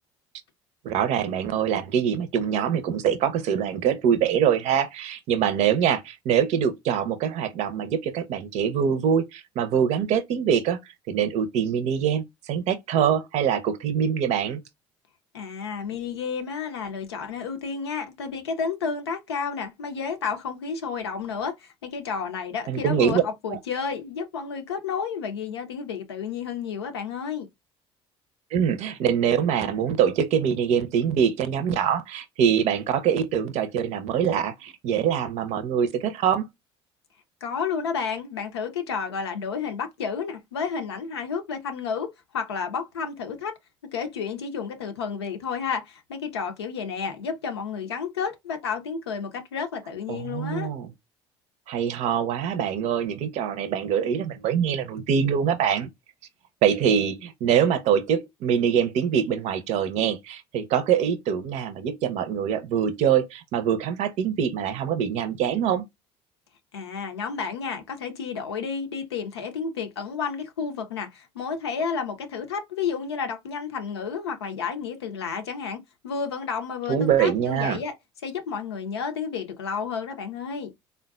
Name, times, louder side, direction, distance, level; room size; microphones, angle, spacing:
voice 1, 0.8-10.8 11.1-14.6 22.7-23.2 28.5-36.5 50.1-50.9 51.7-55.9 56.6-65.8 76.9-77.8, right 8 dB, 60° right, 0.6 m, -24 dB
voice 2, 15.3-27.5 37.4-43.5 43.8-50.7 66.7-77.9 78.2-80.7, left 6 dB, 90° left, 0.5 m, -31 dB
3.6 x 2.2 x 2.3 m
hypercardioid pair, 65°, 13 cm